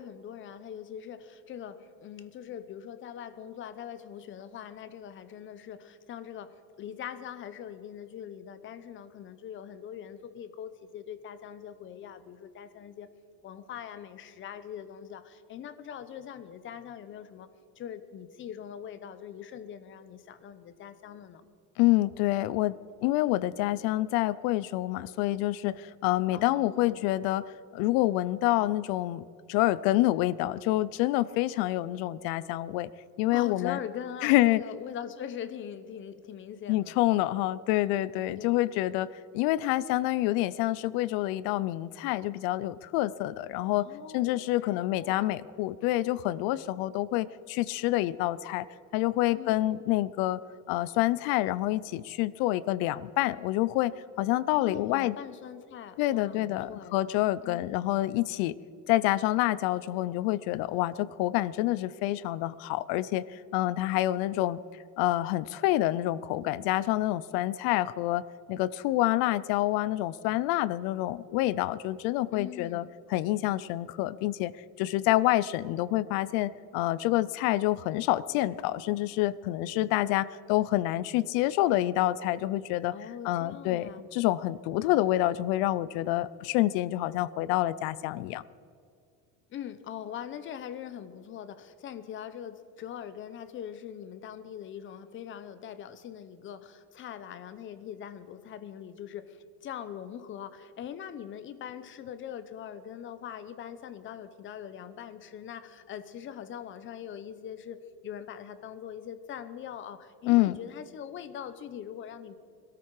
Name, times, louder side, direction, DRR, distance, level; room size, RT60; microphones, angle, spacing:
voice 1, 0.0-13.1 13.4-17.5 17.8-21.4 26.3-27.0 33.3-37.0 43.6-45.3 49.3-49.8 54.6-57.0 57.4-57.8 72.3-72.9 82.9-84.1 89.5-112.3, left 9 dB, 35° left, 13 dB, 0.8 m, -42 dB
voice 2, 21.8-22.7 23.0-27.4 27.7-29.2 29.5-32.9 33.2-33.8 34.2-34.6 36.7-39.1 39.3-43.9 44.1-48.7 48.9-50.4 50.7-55.2 56.0-58.6 58.9-64.6 65.0-68.2 68.5-72.9 73.1-74.5 74.8-82.9 83.2-88.4 110.3-110.6, left 16 dB, 85° left, 19 dB, 0.6 m, -27 dB
21.5 x 13.5 x 4.8 m, 2.4 s
cardioid pair, 165°, 35 cm